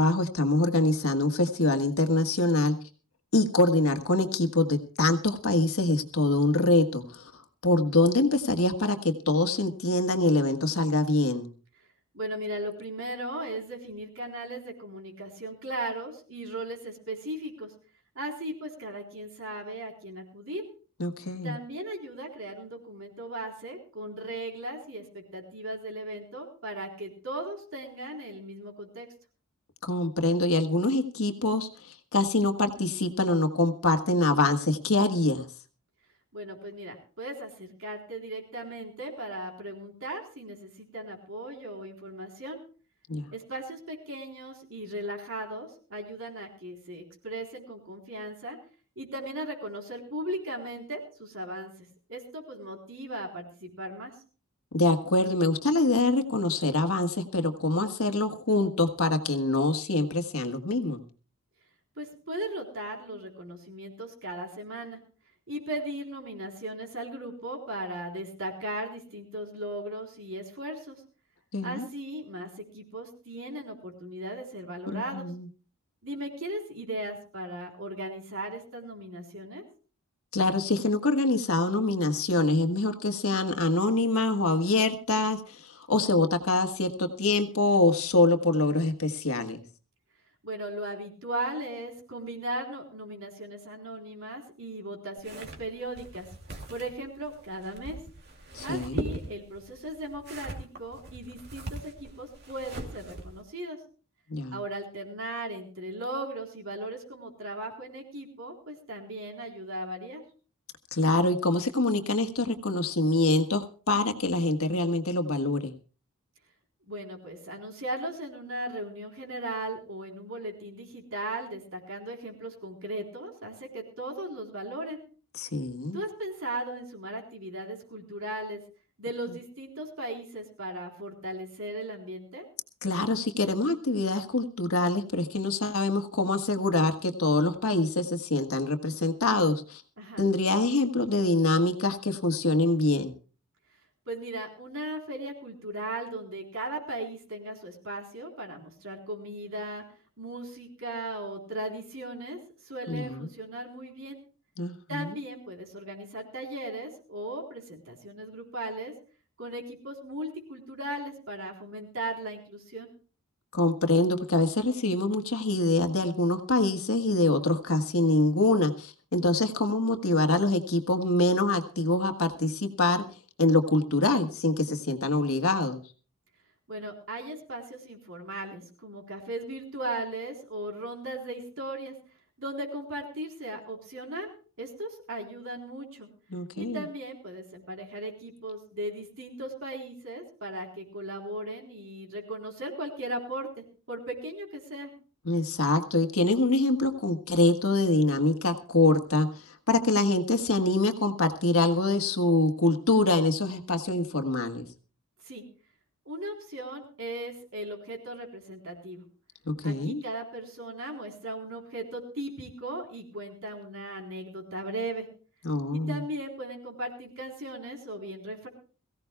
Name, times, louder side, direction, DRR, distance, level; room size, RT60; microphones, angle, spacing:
voice 1, 0.0-2.8 3.3-7.3 7.6-11.5 21.0-21.5 29.8-35.5 43.1-43.3 54.7-61.0 71.5-71.8 74.9-75.5 80.3-89.6 98.5-99.1 104.3-104.6 110.9-115.7 125.4-126.0 132.8-139.8 140.2-143.1 152.9-153.3 154.6-155.1 163.5-173.0 173.4-175.8 186.3-186.8 195.2-199.3 199.7-204.6 209.4-210.0 215.4-216.0, left 2 dB, 80° left, 6 dB, 1.5 m, -25 dB
voice 2, 12.1-17.7 18.2-20.6 21.4-29.1 36.3-42.6 43.3-48.6 49.0-51.7 52.1-54.1 62.0-65.0 65.5-71.0 71.6-75.3 76.0-79.6 90.4-96.3 96.7-98.0 98.6-103.8 104.5-110.2 116.9-125.0 125.9-128.6 129.0-132.5 140.0-140.2 144.1-149.8 150.2-152.4 152.6-154.2 154.9-158.9 159.4-162.9 176.7-181.9 182.4-184.3 184.6-186.1 186.6-194.9 205.2-205.4 206.1-209.0 209.6-215.1 215.7-218.5, right 1 dB, 65° right, 2 dB, 3.9 m, -37 dB
Snöra upp skor, 95.2-103.4, right 1 dB, 50° right, 2.4 m, -41 dB
22.5 x 16.0 x 2.3 m, 0.37 s
head